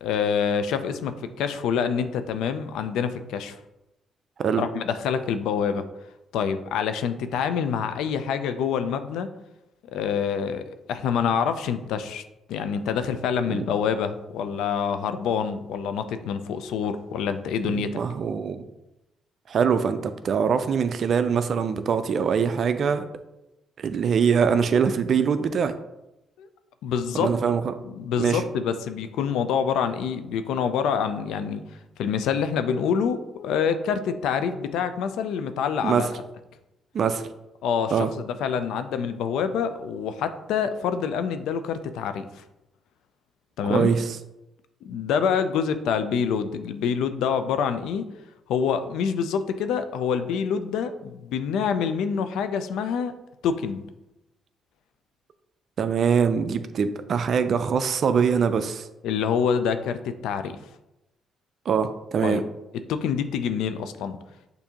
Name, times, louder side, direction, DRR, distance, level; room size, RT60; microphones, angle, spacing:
voice 1, 0.0-3.6 4.6-5.8 6.3-9.3 9.9-12.2 12.5-18.0 26.4-26.5 26.8-27.3 27.8-31.6 32.0-36.1 37.6-42.3 43.6-43.9 44.8-48.1 48.5-53.1 53.4-53.8 59.0-60.6 62.2-62.4 62.9-64.2, left 7 dB, 85° left, 10 dB, 0.3 m, -26 dB
voice 2, 17.6-18.7 19.5-23.0 23.8-25.7 27.1-27.7 28.2-28.4 35.8-36.1 36.9-37.3 37.9-38.1 43.6-44.2 55.8-58.9 61.7-62.4, right 6 dB, 55° right, 10 dB, 0.4 m, -23 dB
6.6 x 2.6 x 2.9 m, 0.94 s
cardioid pair, 90°, 0 cm